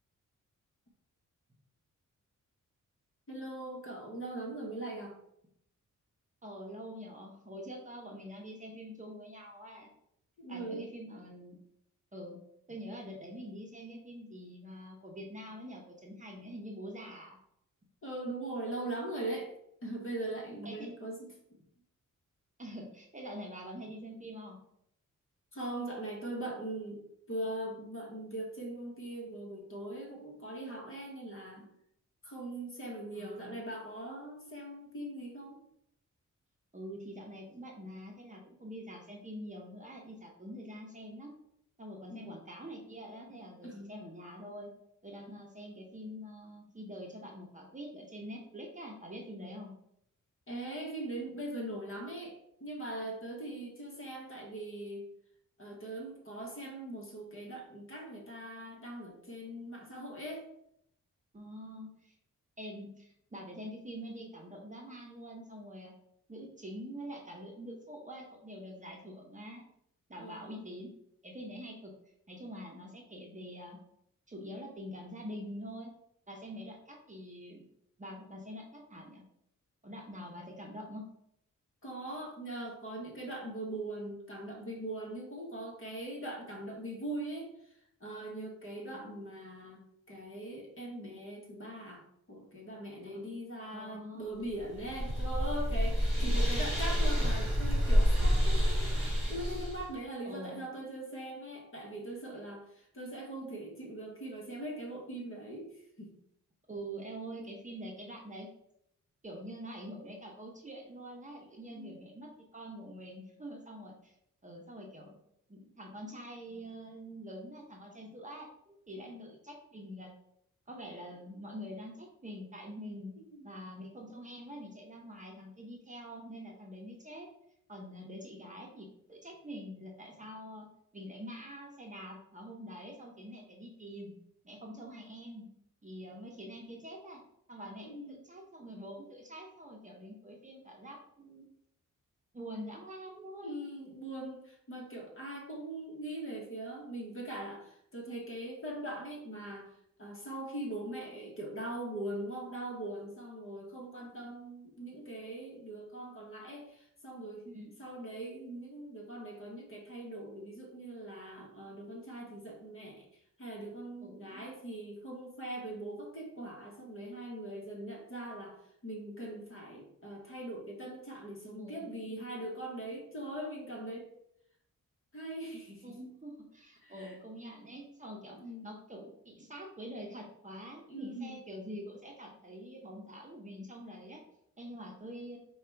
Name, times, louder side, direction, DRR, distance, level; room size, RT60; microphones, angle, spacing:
voice 1, 3.3-5.2 10.4-10.9 18.0-19.5 19.8-21.3 25.5-31.7 32.2-35.6 42.1-42.3 43.6-43.9 50.5-55.1 55.6-60.5 70.2-70.6 81.8-87.7 88.0-98.9 99.3-106.1 111.6-112.0 119.0-119.3 123.2-123.5 137.8-138.2 143.1-157.5 157.8-174.1 175.1-176.0 176.8-177.1 178.3-178.7 180.9-181.4, right 1 dB, 40° left, -1 dB, 1.3 m, -41 dB
voice 2, 6.4-9.9 10.5-11.6 12.1-12.4 12.7-17.4 20.6-20.9 22.6-24.6 33.1-33.6 36.7-41.3 41.8-44.7 45.0-49.7 61.3-62.1 62.6-65.9 66.3-69.7 70.1-70.9 71.2-71.9 72.3-73.8 74.3-75.9 76.3-77.7 78.0-79.2 79.8-81.0 88.9-89.1 93.0-93.4 93.7-94.4 100.2-100.6 106.7-108.5 109.2-114.1 114.4-115.1 115.5-118.5 118.9-120.1 120.7-123.1 123.4-127.3 127.7-130.7 130.9-134.1 134.4-135.5 135.8-137.2 137.5-141.5 142.3-143.6 154.2-154.3 157.4-157.7 164.0-164.4 171.6-172.2 175.8-178.4 178.6-184.2 184.6-185.4, equal, 25° right, -1 dB, 0.8 m, -45 dB
sound 1, 94.5-99.9, equal, ahead, 1.8 m, -28 dB
4.8 x 2.4 x 4.4 m, 0.73 s
wide cardioid pair, 115°, 32 cm